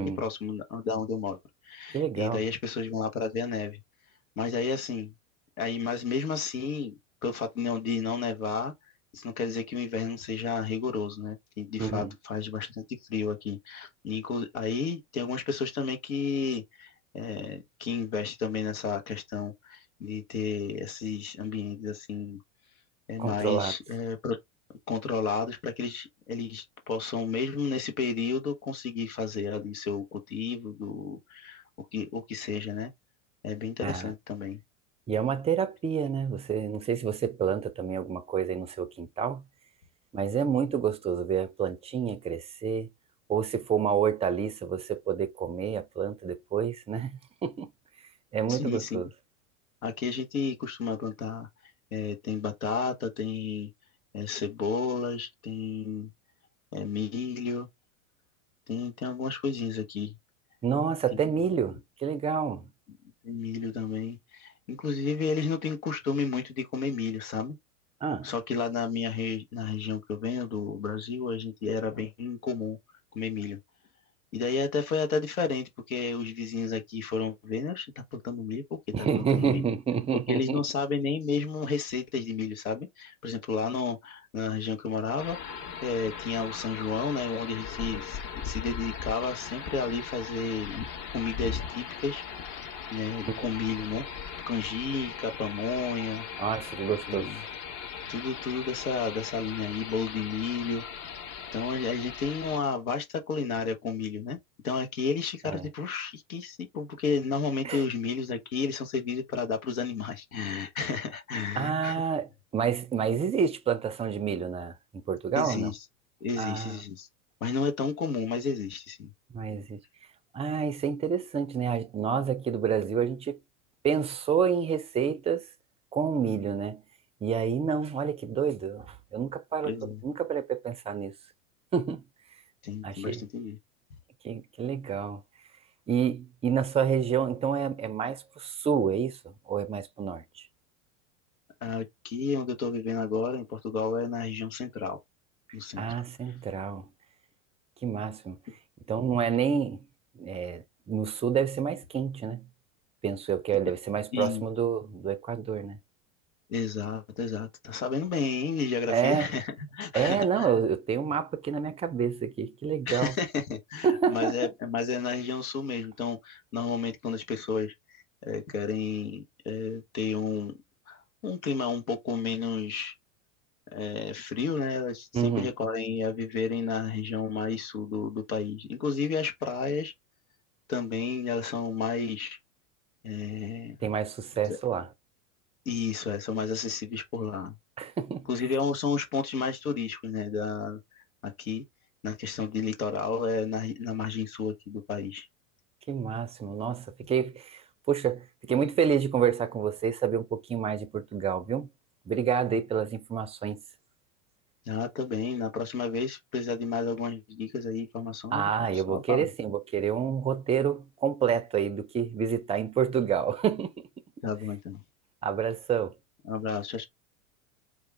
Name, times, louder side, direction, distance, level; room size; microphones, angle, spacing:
voice 1, 0.0-1.4 1.6-3.8 4.4-5.1 5.6-6.9 7.2-8.7 9.1-22.4 23.1-24.4 24.9-32.9 33.4-34.6 48.5-49.1 49.8-51.5 51.9-53.7 54.1-56.1 56.7-57.7 58.7-60.1 61.1-61.2 63.2-67.6 68.2-72.8 73.1-73.6 74.3-79.7 80.3-90.9 91.1-92.2 92.5-92.6 92.9-94.0 94.5-96.2 97.1-97.4 98.1-100.8 101.5-104.4 104.6-112.0 115.3-115.8 116.2-117.1 117.4-119.1 129.6-130.0 132.6-133.6 141.6-145.0 145.5-145.8 146.3-146.4 154.1-154.4 156.5-160.5 162.9-167.7 168.2-170.5 170.9-172.9 173.7-179.9 180.7-182.4 183.0-183.7 184.4-184.6 185.7-187.5 188.3-191.6 192.0-195.3 204.7-209.3 214.2-214.8 216.2-216.8, left 5 dB, 80° left, 1.2 m, -32 dB
voice 2, 1.9-2.4 11.8-12.1 23.2-23.7 33.8-34.1 35.1-39.4 40.1-42.9 43.3-47.7 48.3-49.1 60.6-62.7 68.0-68.3 78.9-80.6 93.3-93.5 96.4-97.3 105.4-105.7 107.6-107.8 111.6-115.7 116.4-116.8 119.3-119.8 120.3-123.4 123.8-125.4 125.9-126.8 127.2-131.1 131.7-132.0 132.8-133.2 134.2-135.2 135.9-139.2 139.5-140.2 145.8-146.9 147.8-148.4 148.9-149.8 150.2-152.5 153.0-155.8 158.9-159.3 159.9-163.1 163.8-164.4 175.1-175.5 183.8-184.9 187.8-188.3 195.9-201.7 202.1-203.6 208.3-213.7 215.2-215.9, right 7 dB, 15° right, 0.4 m, -28 dB
Toilet Flush Tank Fill, 85.2-102.6, left 7 dB, 45° left, 1.0 m, -39 dB
4.8 x 2.5 x 3.3 m
hypercardioid pair, 105°, 42 cm